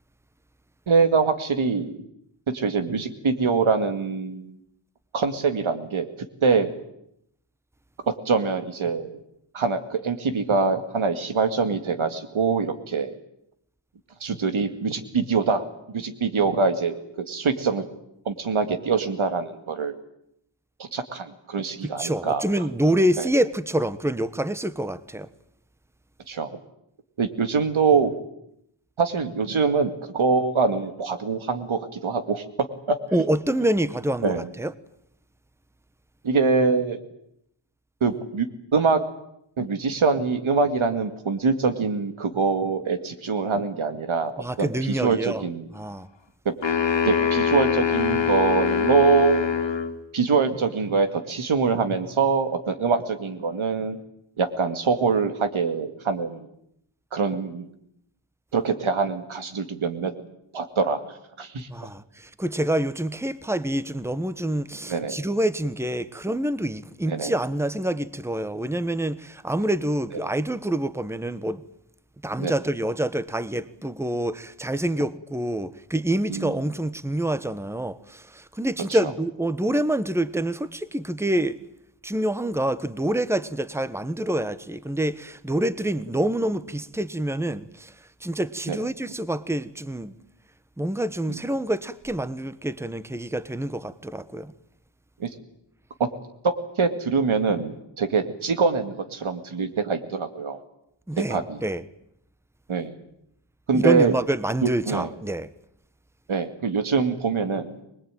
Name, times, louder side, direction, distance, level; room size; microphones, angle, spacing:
voice 1, 0.9-2.0 2.5-4.5 5.1-6.1 6.4-6.7 8.1-9.2 9.5-13.1 14.2-17.9 18.3-19.9 20.8-22.4 23.2-23.3 26.3-26.5 27.2-28.1 29.0-32.4 32.9-33.0 34.2-34.5 36.2-37.0 38.0-38.5 38.7-39.0 39.6-45.7 46.5-46.6 47.0-49.5 50.1-54.0 54.4-56.5 57.1-57.7 58.5-60.1 60.5-61.7 64.9-65.2 67.1-67.3 72.4-72.5 76.3-76.6 79.0-79.1 88.7-88.8 91.3-91.4 95.2-95.3 96.0-96.1 96.4-96.5 96.8-100.6 101.3-101.6 102.7-103.0 103.7-104.2 104.6-105.1 106.3-107.8, right 5 dB, 90° right, 2.2 m, -24 dB
voice 2, 21.8-25.3 33.1-34.7 44.4-45.4 45.7-46.1 61.7-71.6 72.2-81.6 82.0-87.9 88.2-90.1 90.8-94.5 101.1-101.8 103.7-105.5, right 1 dB, 5° right, 1.2 m, -27 dB
sound 1, 46.6-50.0, left 7 dB, 65° left, 2.2 m, -23 dB
24.0 x 21.0 x 9.1 m
wide cardioid pair, 60°, 47 cm